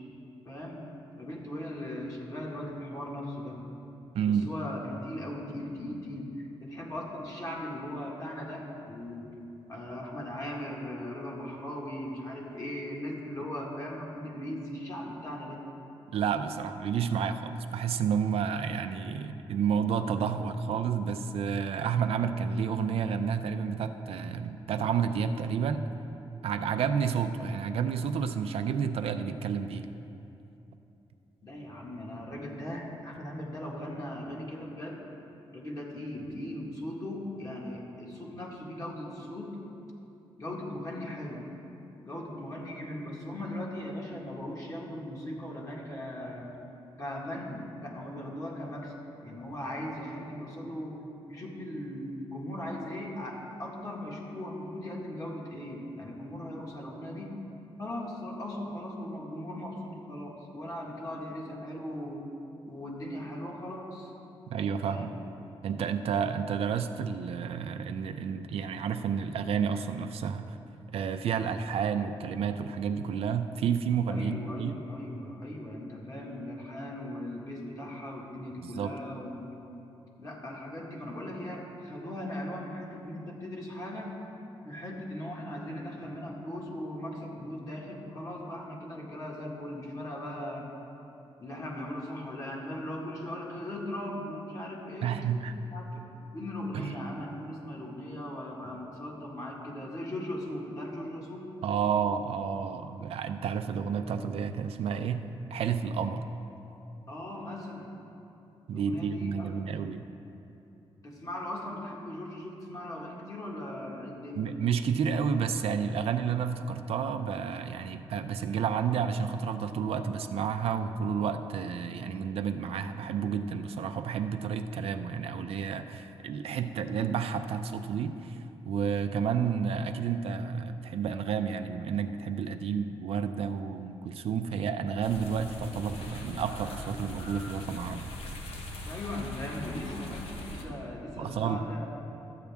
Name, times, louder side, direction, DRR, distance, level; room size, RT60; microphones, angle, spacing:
voice 1, 0.5-0.9 1.2-3.6 4.2-6.3 6.6-9.3 9.7-15.6 31.4-35.1 35.5-39.5 40.4-41.4 42.0-46.5 47.0-48.9 49.2-51.0 51.3-57.3 57.8-62.2 62.7-64.1 64.8-65.1 74.1-79.5 80.2-84.1 84.6-90.7 91.4-95.2 95.7-96.0 96.3-101.4 107.1-107.9 108.7-109.5 111.0-114.5 138.9-141.9, left 1 dB, 35° left, -3 dB, 1.7 m, -38 dB
voice 2, 4.1-4.5 16.1-25.9 26.4-29.9 64.5-65.1 65.6-70.6 70.9-74.7 78.6-78.9 95.0-95.5 96.7-96.9 101.6-106.3 108.7-110.1 114.4-138.1 141.2-141.6, right 7 dB, 80° right, 8 dB, 0.4 m, -30 dB
sound 1, 135.0-140.6, left 1 dB, 85° left, 1.0 m, -41 dB
13.0 x 8.4 x 3.5 m, 2.9 s
wide cardioid pair, 135°, 10 cm